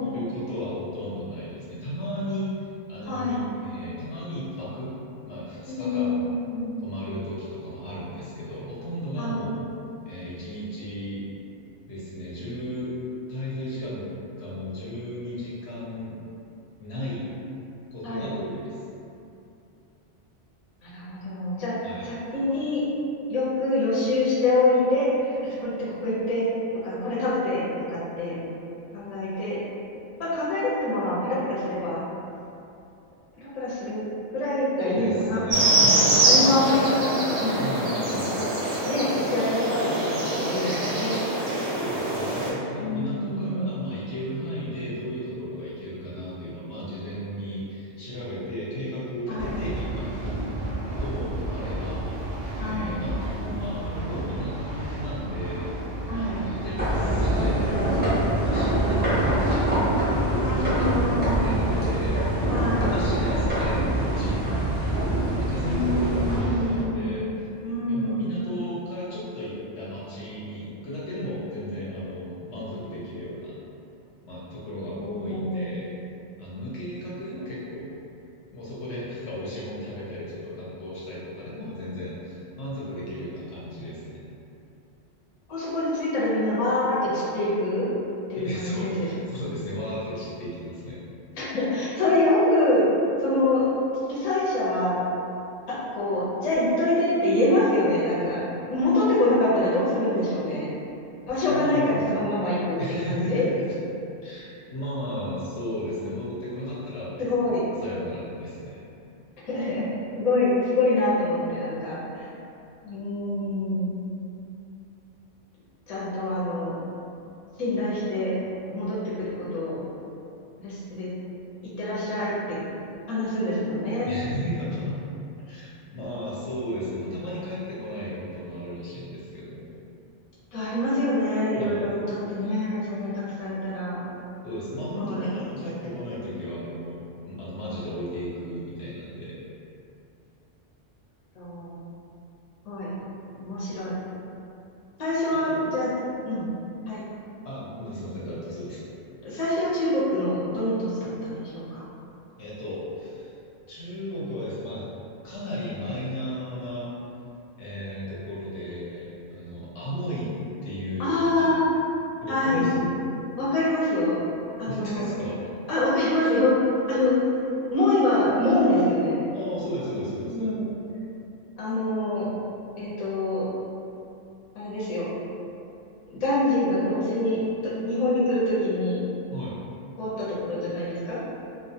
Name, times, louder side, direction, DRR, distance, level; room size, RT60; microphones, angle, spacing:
voice 1, 0.0-2.5 2.9-5.0 5.3-6.2 6.8-9.6 10.1-11.2 11.9-12.9 13.3-16.2 16.8-17.3 17.9-18.8 21.8-22.1 34.8-36.3 37.6-38.4 41.7-50.5 50.9-52.1 52.6-55.7 56.1-62.4 62.7-64.9 65.4-67.3 67.9-73.5 74.2-75.9 76.4-77.9 78.5-84.2 88.4-91.0 101.5-102.0 102.8-103.6 104.2-108.9 124.1-125.0 125.5-129.7 131.6-131.9 134.4-139.4 143.4-143.5 145.3-145.6 147.4-148.8 152.4-153.3 153.7-154.9 155.2-156.9 157.6-160.3 160.6-161.5 162.2-163.0 164.7-165.4 169.3-170.5 179.3-179.6, equal, 70° left, -7 dB, 0.8 m, -34 dB
voice 2, 3.1-3.4 5.7-6.8 9.2-9.5 18.0-18.3 20.8-21.7 22.1-22.8 23.3-26.5 26.8-28.4 28.9-29.6 30.2-32.0 33.4-34.0 34.3-36.0 36.2-37.6 38.3-38.5 38.9-41.2 42.8-43.8 49.3-49.6 52.6-53.0 56.1-56.5 60.4-61.5 62.5-62.9 65.5-67.3 67.6-68.4 75.0-75.8 85.5-87.9 88.3-88.9 91.4-92.9 93.2-93.7 94.1-95.0 95.7-98.4 98.7-100.7 101.3-103.5 107.2-107.6 109.5-109.9 110.1-112.3 112.8-114.0 115.9-116.8 117.6-118.3 118.7-119.8 120.6-121.1 121.6-122.6 123.1-124.1 130.5-134.0 135.0-135.3 141.4-141.8 142.7-142.9 143.4-144.0 145.0-145.9 146.2-146.4 146.9-147.0 149.2-151.9 161.0-161.6 162.3-162.8 163.4-164.3 164.6-165.1 165.7-166.5 166.9-167.2 167.7-169.2 170.2-170.7 171.6-172.3 172.8-173.5 174.5-175.1 176.1-179.0 180.0-181.2, left 1 dB, 40° left, -9 dB, 0.6 m, -25 dB
sound 1, 35.5-42.5, right 1 dB, 50° right, 0.7 m, -24 dB
sound 2, 49.4-66.8, right 1 dB, 85° right, 0.3 m, -33 dB
sound 3, 56.8-66.4, right 1 dB, 10° right, 0.4 m, -25 dB
2.3 x 2.1 x 2.6 m, 2.7 s
omnidirectional pair, 1.3 m